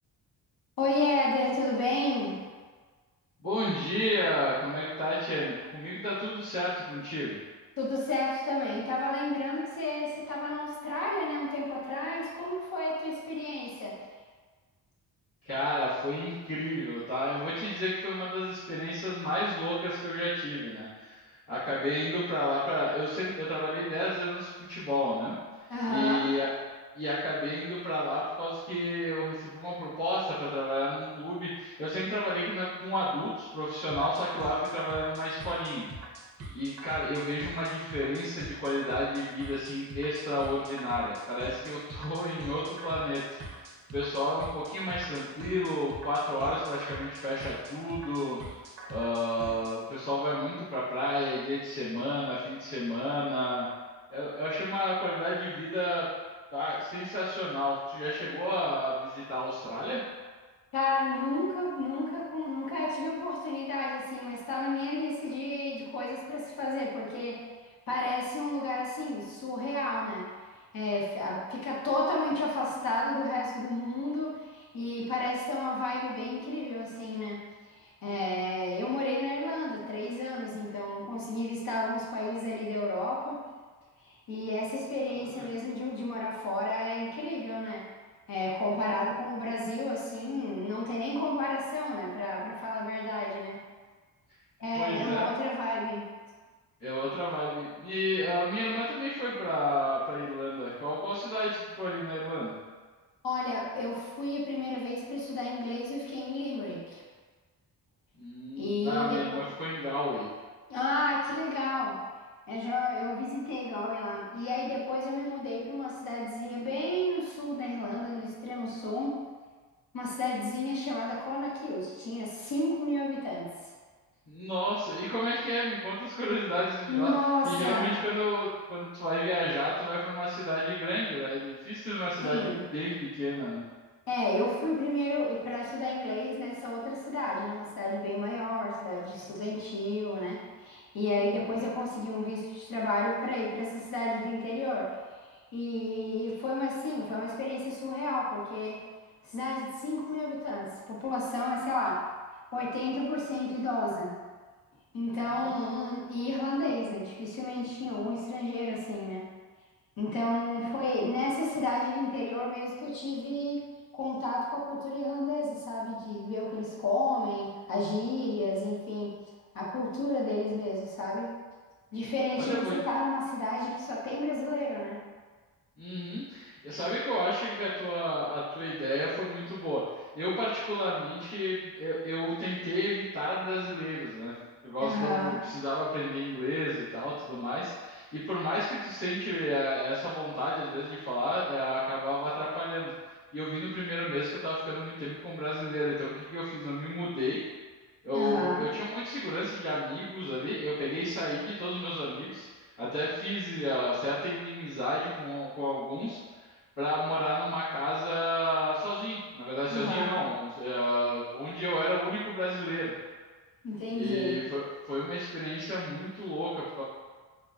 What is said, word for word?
Oi, Éder, tudo bem? Bom dia, como é que tá, Tiane? Comigo tá tudo certo contigo. Tudo certo também. Tava lembrando que você estava na Austrália, né, um tempo atrás. Como foi a tua experiência? Cara, foi incrível, tá? Eu vou te dizer que foi uma das experiências mais loucas que eu já tive, né? Acabei indo pra lá para eu sempre eu trabalhei dez anos no futebol, né? E Aham. e acabei indo pra lá por causa que eu recebi uma proposta para trabalhar num clube. Eu sempre trabalhei com, com adultos, profissional, só que lá eu fui trabalhar numa escolinha. E, cara, eu vejo uma diferença de qualidade de vida assim extraordinária. Parece que eu tô em outro planeta. O pessoal é um pouquinho mais tranquilo, quatro horas praticamente fecha tudo. Ah, o pessoal vai muito pra praia, dia de semana, fim de semana. Eu, eu achei uma qualidade de vida ah, sensacional. Tu já chegou a visitar a Austrália? Cara, nunca, nunca, nunca tive oportunidade, assim, mas tá na minha lista de, de coisas para se fazer, porque parece um lugar, assim, surreal, né? É, fica totalmente afastado do resto do mundo e parece ter uma vibe bem incrível, assim, né? É, eu morei na Irlanda três anos, então consegui visitar alguns países ali da Europa. E essa experiência mesmo de, de morar fora é incrível, né? É, comparado com o Brasil, assim, não tem nem comparação, né? Pra, pra falar a verdade, né? É, é Pois uma é. outra vibe. É outra vibe. E a minha irmã também foi pra, pra Irlanda. Qual, qual cidade que foi ali na Irlanda? Olha, eu fui a primeira vez para estudar inglês e eu fiquei em Limerick. Hum, E ah, minha irmã depois. ficou em Galway. Ah, que legal! Eu já eu visitei Galway lá. E aí depois eu me mudei para uma cidadezinha bem no sul da Irlanda, no extremo sul. Uma cidadezinha chamada Clonakilty. Tinha cinco mil habitantes. Nossa, e como é que é? Me conta as curiosidades de lá. E Nossa! geralmente quando, quando tu vai viajar, tu vai pra uma cidade grande, né? É difícil uma cidade Sim. bem pequena, né? É, eu fui primeiro para estudar inglês nessa outra cidade, né? Uma cidade bem maior, cidade estudantil, né? E aí depois eu consegui um visto de trabalho para ir para essa cidade do interior. E foi uma, assim, foi uma experiência surreal, porque cidade de cinco mil habitantes, população é, sei lá, oitenta por cento idosa. Então, e irlandês, né? Dificilmente tinha um estrangeiro assim, né? Então, foi nessa cidade do interior mesmo que eu tive contato com a cultura irlandesa, sabe? De ver o que eles comem, as gírias, enfim, a cultura deles mesmo, sabe? Diferente de Olha, você estar foi. numa cidade que só tem brasileiro, né? Uhum. E sabe que eu acho que a tua, a tua ideia foi muito boa. Eu, particularmente, eu, eu tentei evitar brasileiros, né? Eu gosto que eu Aham. precisava aprender inglês e tal, tudo mais. E por mais que tu sente eh, essa vontade, às vezes, de falar, eh, acabava atrapalhando. E eu vi no primeiro mês que eu estava ficando muito tempo com brasileiro. Então, o que que eu fiz? Eu me mudei. Eu, eu tinha Aham. muita segurança de amigos ali. Eu peguei e saí de todos os meus amigos. Até fiz a certa inimizade com, com alguns para morar numa casa sozinho. Na verdade, sozinho Aham. não, eh, onde eu era o único brasileiro. E Entendi. foi, foi uma experiência muito louca.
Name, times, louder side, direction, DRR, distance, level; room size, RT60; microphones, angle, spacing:
voice 1, 0.8-2.4 7.8-14.0 25.7-26.3 60.7-67.4 67.9-70.3 70.7-77.4 77.7-83.4 84.3-87.8 88.3-93.6 94.6-96.1 103.2-107.0 108.5-109.4 110.7-111.9 112.5-119.2 119.9-123.5 126.9-128.0 132.2-132.6 134.1-145.0 145.2-148.8 149.2-152.0 152.5-154.1 154.9-159.3 160.0-163.6 163.9-169.1 169.5-171.3 171.9-175.0 184.8-185.4 198.1-198.7 209.7-210.2 213.6-214.4, left 2 dB, 65° left, -4 dB, 0.8 m, -32 dB
voice 2, 3.4-7.4 15.4-26.5 26.9-35.9 36.5-43.7 43.9-48.4 48.9-53.7 54.1-56.1 56.5-60.0 85.1-85.4 94.7-95.2 96.8-102.5 108.2-110.3 124.3-127.1 127.4-133.6 141.2-141.6 155.3-155.5 172.3-172.8 175.8-184.3 184.6-192.9 193.3-197.4 198.0-206.2 206.4-212.9 213.9-216.8, left 1 dB, 85° left, -14 dB, 1.1 m, -32 dB
sound 1, 33.9-49.7, right 2 dB, 45° right, 0.4 m, -43 dB
3.8 x 2.1 x 2.4 m, 1.4 s
wide cardioid pair, 145°, 38 cm